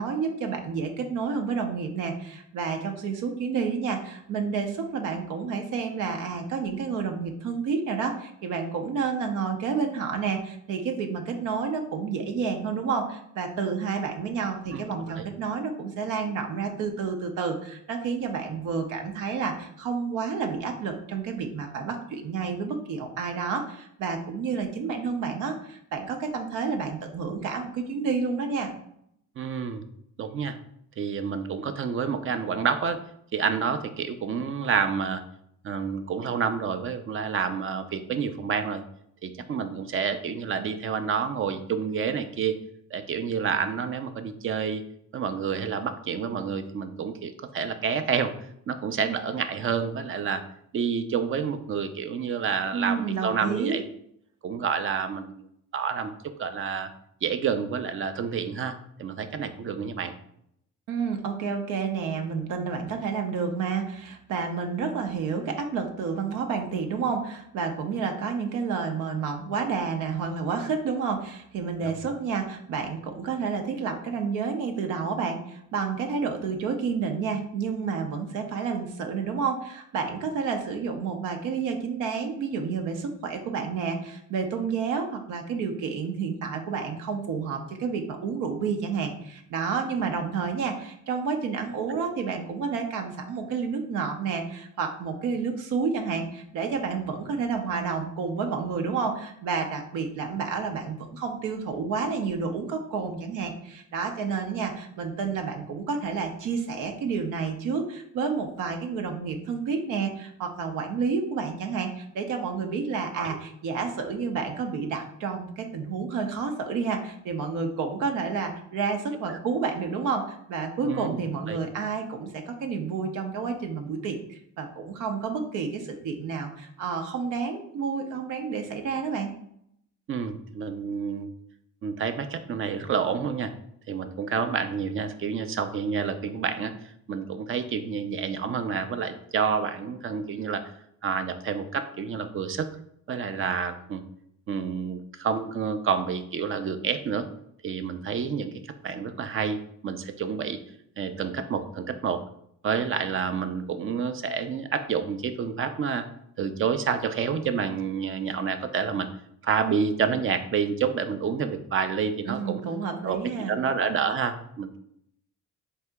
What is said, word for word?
Nó giúp cho bạn dễ kết nối hơn với đồng nghiệp nè. Và trong xuyên suốt chuyến đi đó nha, mình đề xuất là bạn cũng hãy xem là, à, có những cái người đồng nghiệp thân thiết nào đó thì bạn cũng nên là ngồi kế bên họ nè, thì cái việc mà kết nối nó cũng dễ dàng hơn, đúng hông? Và từ hai bạn với nhau thì Ừm, cái vòng đúng tròn rồi. kết nối nó cũng sẽ lan rộng ra từ từ, từ từ, nó khiến cho bạn vừa cảm thấy là không quá là bị áp lực trong cái việc mà phải bắt chuyện ngay với bất kỳ một ai đó. Và cũng như là chính bản thân bạn á, bạn có cái tâm thế là bạn tận hưởng cả một cái chuyến đi luôn đó nha. Ừm, đúng nha. Thì mình cũng có thân với một cái anh Quản đốc á, thì anh đó thì, kiểu, cũng làm, ờ, ừm, cũng lâu năm rồi với cũng đã làm, ờ, việc với nhiều phòng ban rồi, thì chắc mình cũng sẽ, kiểu như là, đi theo anh đó ngồi chung ghế này kia, để, kiểu như là, anh đó nếu mà có đi chơi với mọi người hay là bắt chuyện với mọi người thì mình cũng, kiểu, có thể là ké theo, nó cũng sẽ đỡ ngại hơn. Với lại là đi chung với một người, kiểu như là, làm Ừm, việc lâu đồng năm như ý. vậy cũng, gọi là, mình tỏ ra một chút, gọi là, dễ gần với lại là thân thiện ha, thì mình thấy cách này cũng được nữa nha bạn. Ừm, ô kê, ô kê nè, mình tin là bạn có thể làm được mà. Và mình rất là hiểu cái áp lực từ văn hóa bàn tiệc, đúng hông? Và cũng như là có những cái lời mời mọc quá đà nè, hoặc là quá khích, đúng hông? Thì mình đề Đúng rồi. xuất nha, bạn cũng có thể là thiết lập cái ranh giới ngay từ đầu á bạn, bằng cái thái độ từ chối kiên định nha, nhưng mà vẫn sẽ phải là lịch sự nè, đúng hông? Bạn có thể là sử dụng một vài cái lý do chính đáng, ví dụ như về sức khỏe của bạn nè, về tôn giáo hoặc là cái điều kiện hiện tại của bạn không phù hợp cho cái việc mà uống rượu bia chẳng hạn. Đó, nhưng mà đồng thời nha, trong quá trình ăn uống đó thì bạn cũng có thể cầm sẵn một cái ly nước ngọt nè, hoặc một cái ly nước suối chẳng hạn, để cho bạn vẫn có thể là hòa đồng cùng với mọi người, đúng hông? Và đặc biệt đảm bảo là bạn vẫn không tiêu thụ quá là nhiều đồ uống có cồn chẳng hạn. Đó, cho nên á nha, mình tin là bạn cũng có thể là chia sẻ cái điều này trước với một vài cái người đồng nghiệp thân thiết nè, hoặc là quản lý của bạn chẳng hạn, để cho mọi người biết là, à, giả sử như bạn có bị đặt trong cái tình huống hơi khó xử đi ha, thì mọi người cũng có thể là ra sức Giúp và đỡ. cứu bạn được, đúng hông? Và cuối cùng Ừm, thì hợp mọi lý. người ai cũng sẽ có cái niềm vui trong cái quá trình mà buổi tiệc, và cũng không có bất kỳ cái sự kiện nào, ờ, không đáng vui không đáng để xảy ra đó bạn. Ừm, thì mình, ừm, thấy mấy cách này rất là ổn luôn nha. Thì mình cũng cảm ơn bạn nhiều nha, kiểu như, sau khi nghe lời khuyên của bạn á, mình cũng thấy, kiểu như, nhẹ nhõm hơn nè, với lại cho bản thân, kiểu như là, hòa nhập thêm một cách, kiểu như là, vừa sức với lại là, ừm, ừm, không c còn bị, kiểu là, gượng ép nữa. Thì mình thấy những cái cách bạn rất là hay, mình sẽ chuẩn bị, ờ, từng cách một, từng cách một. Với lại là mình cũng sẽ áp dụng cái phương pháp á từ chối sao cho khéo trên bàn nh nhậu nè, có thể là mình pha bia cho nó nhạt đi một chút để mình uống thêm được vài ly thì nó cũng Ừm, cũng hợp một lý cái gì đó ha. nó đỡ đỡ ha. Mình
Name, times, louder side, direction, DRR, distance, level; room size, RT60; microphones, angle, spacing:
voice 1, 0.0-28.7 52.7-53.8 60.9-129.3 162.3-163.5, right 5 dB, 85° right, 4 dB, 0.7 m, -30 dB
voice 2, 29.4-29.8 30.2-30.5 31.0-33.0 33.3-35.2 35.6-38.8 39.2-42.5 42.9-44.8 45.1-50.4 50.7-53.8 54.4-55.5 55.7-56.1 56.4-56.9 57.2-60.1 71.8-72.2 90.0-90.1 91.9-92.0 113.1-113.4 119.3-119.4 120.8-121.6 130.1-131.3 131.8-133.5 133.9-140.7 141.0-142.7 143.1-144.0 144.5-147.2 147.6-148.5 148.8-150.6 151.0-152.2 152.6-156.0 156.4-159.1 159.4-162.6 163.0-164.8, right 6 dB, 45° right, 9 dB, 0.5 m, -29 dB
4.1 x 2.8 x 3.4 m, 0.70 s
cardioid pair, 90°, 30 cm